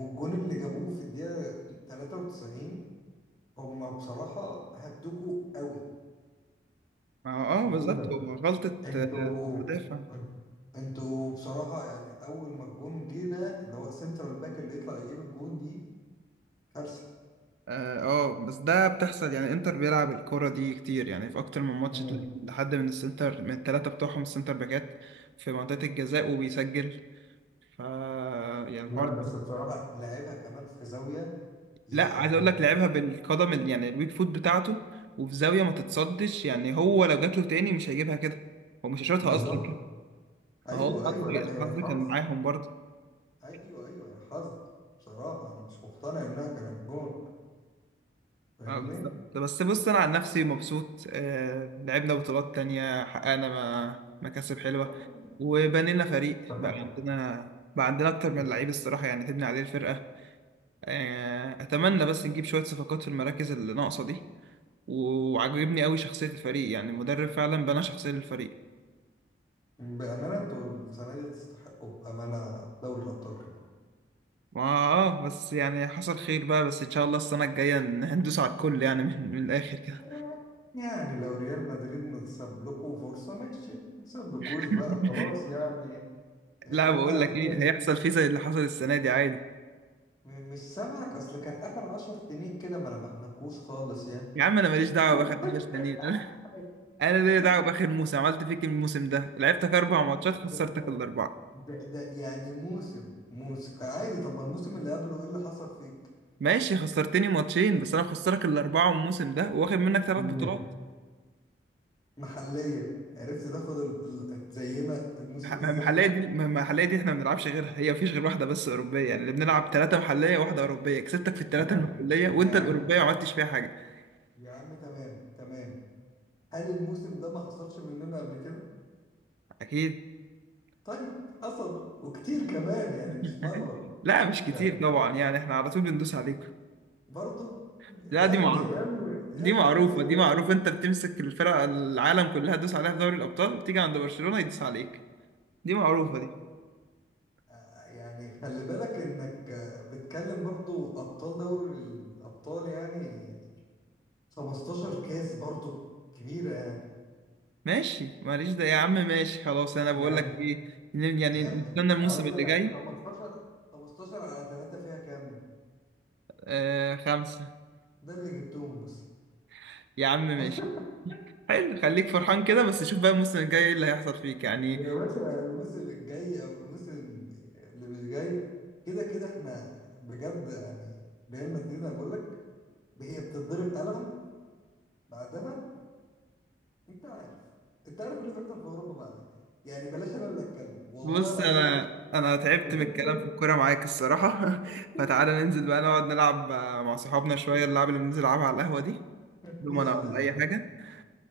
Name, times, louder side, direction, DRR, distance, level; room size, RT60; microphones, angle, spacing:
voice 1, 0.0-2.8 3.6-5.8 7.6-8.1 8.8-9.6 10.1-10.2 10.7-15.8 16.7-17.0 21.9-22.2 28.9-31.3 31.9-32.5 39.2-39.6 40.6-42.0 43.4-44.5 45.1-47.1 48.6-49.1 54.8-55.4 56.5-56.9 69.8-73.6 80.1-80.4 80.7-86.0 86.6-87.7 90.2-94.3 95.1-96.2 96.5-96.6 97.4-97.5 99.8-100.2 100.5-100.9 101.7-105.9 110.1-110.5 112.2-112.9 113.1-116.1 121.6-121.8 122.3-122.8 124.4-125.7 126.5-128.6 130.8-133.8 134.5-134.7 137.1-137.6 137.9-140.3 146.0-146.3 147.5-153.4 154.4-155.7 156.1-156.8 159.9-160.3 161.3-163.4 163.7-165.4 168.0-169.0 170.4-170.7 174.7-178.4 178.9-181.0 181.3-182.2 183.0-184.1 185.1-185.6 186.9-187.3 187.8-189.2 189.6-191.6 192.6-193.2 194.9-195.0 197.5-197.6 199.4-200.3, equal, 20° left, -1 dB, 1.4 m, -37 dB
voice 2, 7.2-10.0 17.7-22.2 22.4-27.0 27.8-29.1 31.9-34.8 35.2-38.3 38.8-39.4 40.7-40.9 41.2-42.7 48.7-48.9 49.3-54.9 55.4-57.5 57.8-60.0 60.9-64.2 64.9-68.5 74.5-80.0 84.4-85.3 86.7-89.4 94.4-96.2 97.0-101.3 106.4-110.6 115.4-123.8 129.7-130.0 133.2-133.7 134.0-136.4 138.1-138.7 139.3-144.9 145.6-146.3 157.7-160.6 160.9-162.7 166.5-167.5 169.5-170.6 171.5-174.8 191.0-191.9 192.1-199.0 199.6-201.0, right 5 dB, 75° right, 13 dB, 0.3 m, -27 dB
13.5 x 5.7 x 3.3 m, 1.4 s
head